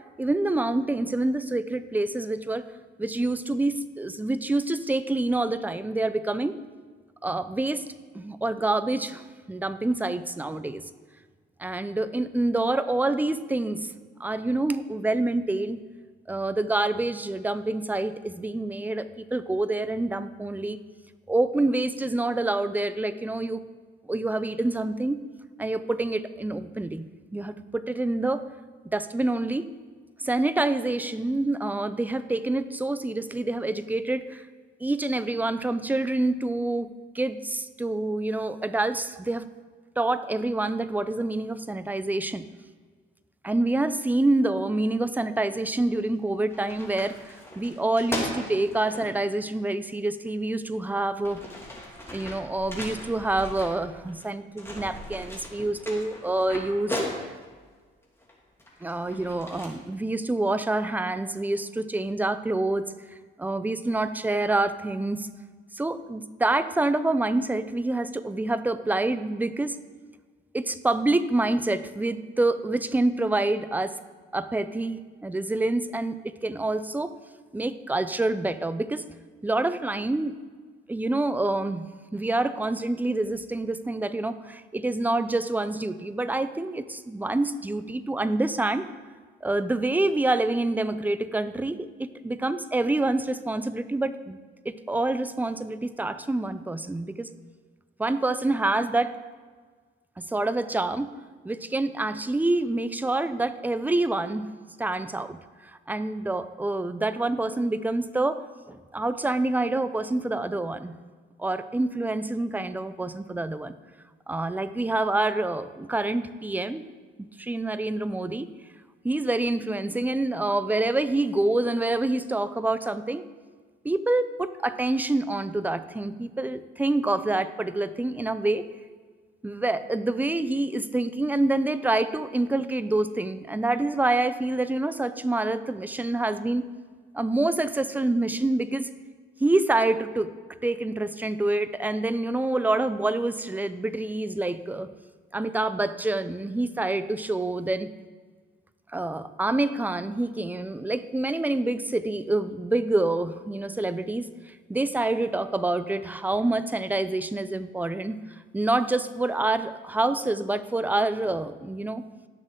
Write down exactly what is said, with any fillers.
Even the mountains, even the sacred places which were which used to be which used to stay clean all the time, they are becoming uh, waste or garbage dumping sites nowadays. And uh, in Indore, all these things are, you know, well maintained. Uh, the garbage dumping site is being made, people go there and dump only. Open waste is not allowed there, like, you know, you you have eaten something and you're putting it in openly, you have to put it in the dustbin only. Sanitization, uh, they have taken it so seriously, they have educated each and everyone, from children to kids to, you know, adults. They have taught everyone that what is the meaning of sanitization. And we have seen the meaning of sanitization during COVID time, where we all used to take our sanitization very seriously. We used to have uh, you know uh, we used to have uh, sanitary napkins. We used to uh, use uh, you know um, we used to wash our hands, we used to change our clothes, uh, we used to not share our things. So that sort of a mindset we has to we have to apply it, because it's public mindset with uh, which can provide us apathy, resilience, and it can also make cultural better. Because a lot of time, you know um, we are constantly resisting this thing that, you know, it is not just one's duty, but I think it's one's duty to understand uh, the way we are living in democratic country. It becomes everyone's responsibility, but it all responsibility starts from one person, because one person has that sort of a charm which can actually make sure that everyone stands out. And uh, uh, that one person becomes the outstanding kind of a person for the other one, or influencing kind of a person for the other one. Uh, like we have our uh, current P M, Sri Narendra Modi. He's very influencing, and uh, wherever he goes and wherever he's talk about something, people put attention onto that thing. People think of that particular thing in a way where, the way he is thinking, and then they try to inculcate those things. And that is why I feel that, you know, Swachh Bharat mission has been a more successful mission, because he decided to take interest into it. And then, you know, a lot of Bollywood celebrities like uh, Amitabh Bachchan, he started to show. Then uh, Amir Khan, he came. Like many many big city, uh, big uh, you know celebrities, they started to talk about it. How much sanitization is important, not just for our houses, but for our uh, you know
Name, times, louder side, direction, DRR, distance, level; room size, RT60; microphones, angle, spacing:
voice 1, 0.2-2.6 3.0-6.5 7.2-7.8 8.1-10.8 11.6-13.9 14.2-15.8 16.3-20.8 21.3-23.6 24.1-25.2 25.6-27.0 27.3-28.4 28.9-29.6 30.2-34.4 34.8-36.9 37.1-39.5 40.0-42.5 43.4-51.4 52.1-57.1 58.8-62.9 63.4-65.3 65.7-69.8 70.5-73.9 74.3-76.2 76.4-77.1 77.5-79.0 79.4-80.3 80.9-88.9 89.4-94.4 94.6-97.3 98.0-99.1 100.2-101.1 101.4-104.5 104.8-111.0 111.4-113.8 114.3-116.8 117.2-118.5 119.0-123.2 123.8-128.6 129.4-136.7 137.1-138.9 139.4-140.3 140.6-144.9 145.3-147.9 148.9-162.1, right 2 dB, 10° right, 12 dB, 0.5 m, -27 dB
sound 1, 45.9-46.2 46.5-49.1 50.3-50.4 51.0-54.3 54.6-57.6 58.2-59.7, left 1 dB, 10° left, 2.4 m, -37 dB
16.5 x 6.5 x 3.8 m, 1.5 s
cardioid pair, 90°, 20 cm